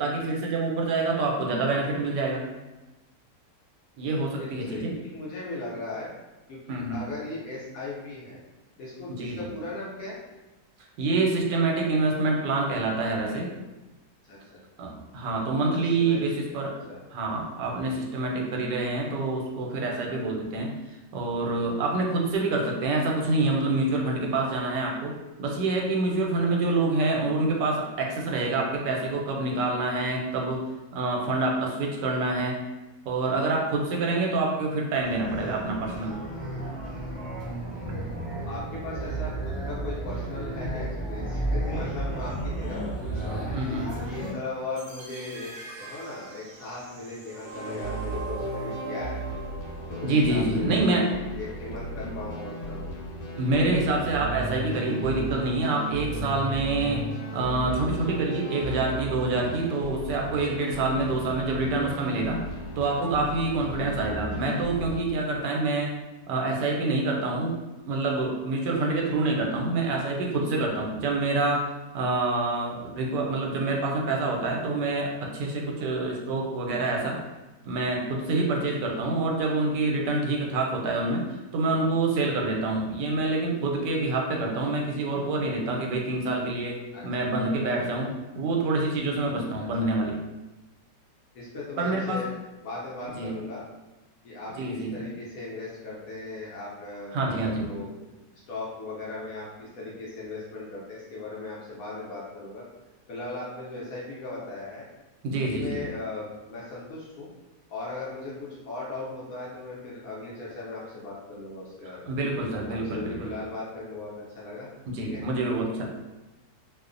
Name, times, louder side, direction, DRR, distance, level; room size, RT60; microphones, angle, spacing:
voice 1, 0.0-2.4 4.0-4.9 6.7-7.0 9.1-9.5 11.0-13.5 14.8-16.7 17.1-20.7 21.1-25.1 25.4-30.6 30.9-32.6 33.1-36.1 43.5-43.9 50.0-51.1 52.0-52.1 53.4-57.0 57.3-62.4 62.8-65.9 66.3-67.6 67.9-71.7 71.9-77.2 77.6-81.2 81.5-86.8 87.0-90.1 91.8-92.2 93.1-93.3 94.6-95.0 97.1-97.7 105.2-105.8 112.1-113.3 114.9-115.9, right 2 dB, 85° right, 0 dB, 1.2 m, -26 dB
voice 2, 4.4-6.1 6.5-8.4 8.8-10.2 14.2-14.6 15.8-17.0 38.4-43.4 44.0-45.5 45.8-49.2 49.9-52.9 86.9-87.1 91.3-92.3 92.6-93.6 94.2-97.1 97.4-97.9 98.3-102.6 103.1-104.9 105.4-107.3 107.7-112.1 112.7-114.7 115.0-115.2, left 3 dB, 65° left, -6 dB, 0.9 m, -38 dB
sound 1, 35.0-44.3, right 1 dB, 5° left, 0.8 m, -32 dB
sound 2, 44.8-50.8, right 2 dB, 65° right, 0.9 m, -41 dB
sound 3, 47.5-65.0, right 1 dB, 85° left, 1.2 m, -35 dB
2.8 x 2.0 x 2.4 m, 1.1 s
omnidirectional pair, 1.9 m